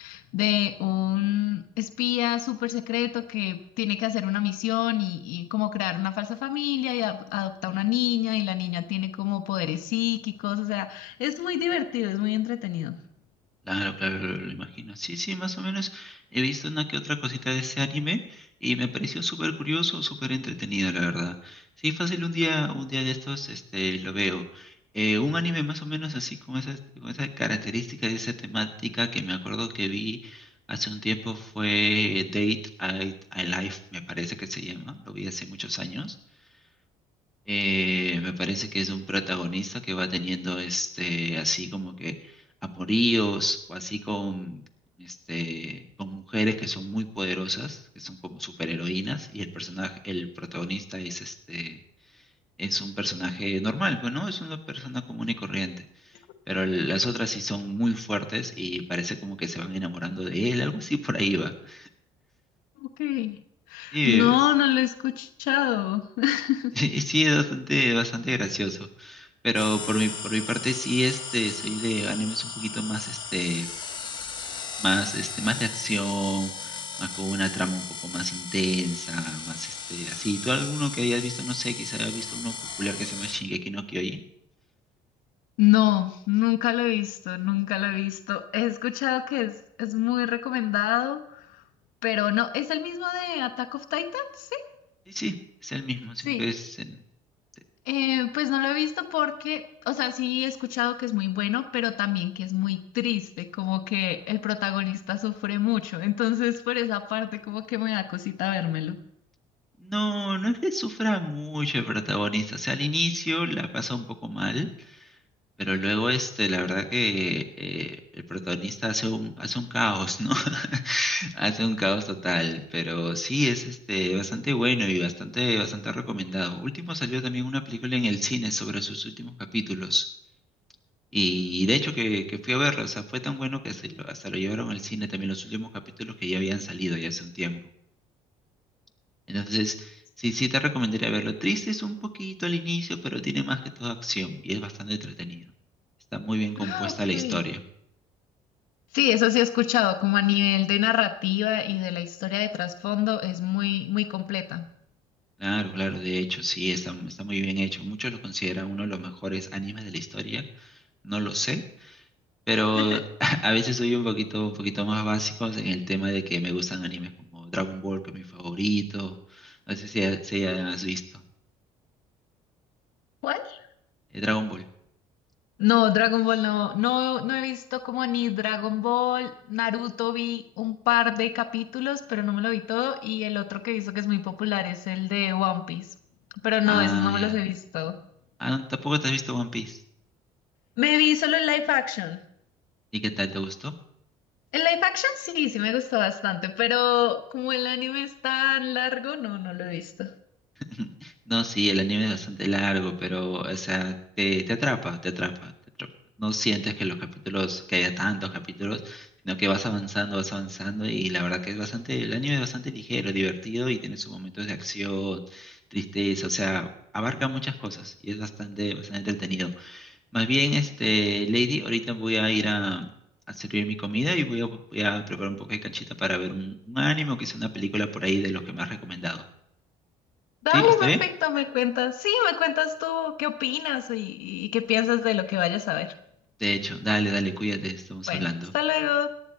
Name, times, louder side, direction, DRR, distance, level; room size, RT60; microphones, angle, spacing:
voice 1, 0.0-13.0 62.8-63.4 63.7-66.7 85.6-91.5 92.0-94.6 96.2-96.4 97.9-109.0 146.6-147.4 148.9-154.7 162.8-163.0 173.2-173.6 175.6-185.9 186.4-188.0 190.8-192.2 194.5-200.1 230.4-235.9 238.1-238.3 238.5-239.1, left 15 dB, 75° left, 7 dB, 1.0 m, -26 dB
voice 2, 13.7-36.2 37.5-42.2 42.6-44.6 45.0-51.8 52.6-55.8 56.5-61.9 63.9-64.4 66.8-73.7 74.8-84.2 95.1-95.4 95.6-97.0 109.8-115.0 115.6-118.0 118.3-130.1 131.1-135.7 136.0-137.6 139.3-145.5 146.1-147.6 155.4-160.7 161.0-162.0 162.5-171.2 174.1-174.7 186.7-187.3 188.4-189.8 192.9-193.8 200.7-205.5 205.8-205.9 206.2-216.7 216.9-222.9 223.3-229.3 230.5-231.0 236.4-238.5, equal, ahead, 3 dB, 2.0 m, -28 dB
sound 1, 69.5-83.3, left 6 dB, 35° left, 2.8 m, -36 dB
17.5 x 11.0 x 4.4 m, 0.73 s
supercardioid pair, 75°, 14 cm